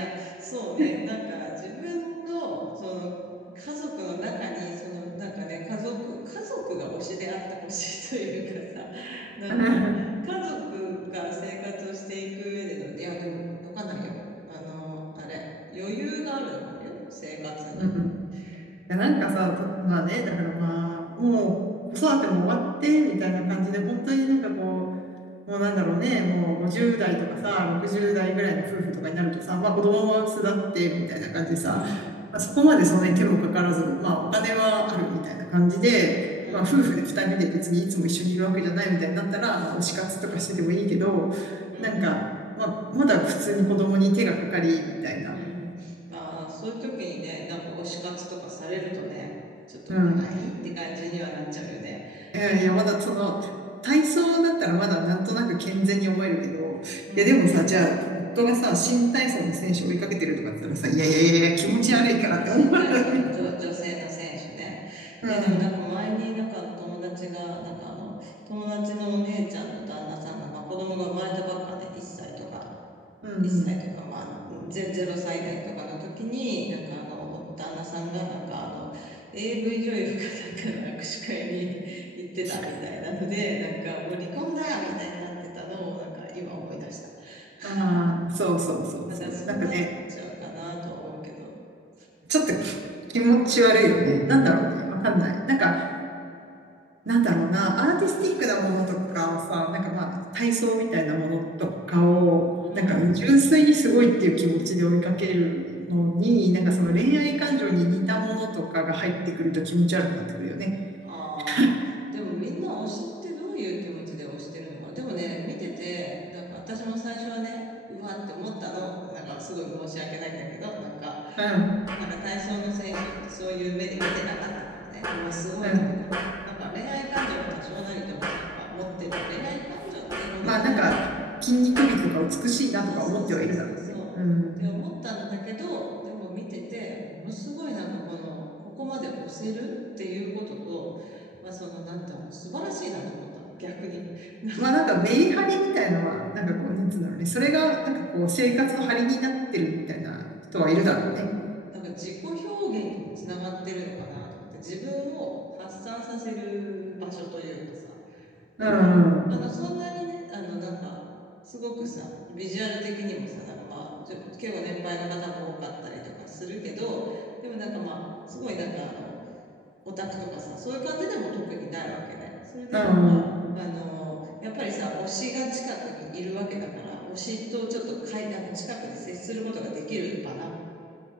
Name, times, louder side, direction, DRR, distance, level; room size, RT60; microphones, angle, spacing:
voice 1, 0.0-3.2 3.5-14.2 14.5-17.9 18.4-18.7 19.9-20.1 31.7-32.0 36.4-36.7 39.9-40.1 41.7-42.0 45.3-49.3 49.7-49.8 50.2-52.8 57.1-57.3 62.4-72.7 73.4-88.0 89.1-89.8 90.1-91.5 102.7-103.1 106.8-106.9 111.0-111.7 112.1-117.6 117.9-121.5 122.0-126.1 126.5-130.8 131.7-131.9 132.8-134.2 134.6-138.4 138.8-144.8 150.6-151.1 151.7-158.3 158.6-158.9 159.3-161.0 161.5-168.0 168.3-169.2 169.9-173.2 173.5-180.5, right 1 dB, 50° right, -3 dB, 3.9 m, -34 dB
voice 2, 9.5-10.1 17.7-18.1 18.9-21.6 21.9-24.9 25.5-31.8 32.3-36.2 36.5-42.2 42.6-45.4 49.9-50.3 52.3-53.5 53.8-63.2 65.2-65.7 73.2-73.7 87.6-89.9 92.3-92.8 93.1-95.9 97.1-110.8 111.5-111.7 121.4-121.7 125.6-125.8 130.4-131.0 131.4-134.8 144.6-151.5 158.6-159.4 172.7-173.4, right 1 dB, 85° right, 0 dB, 2.1 m, -23 dB
sound 1, 121.6-132.0, right 1 dB, 20° right, 2.6 m, -36 dB
23.5 x 18.0 x 3.0 m, 2.7 s
head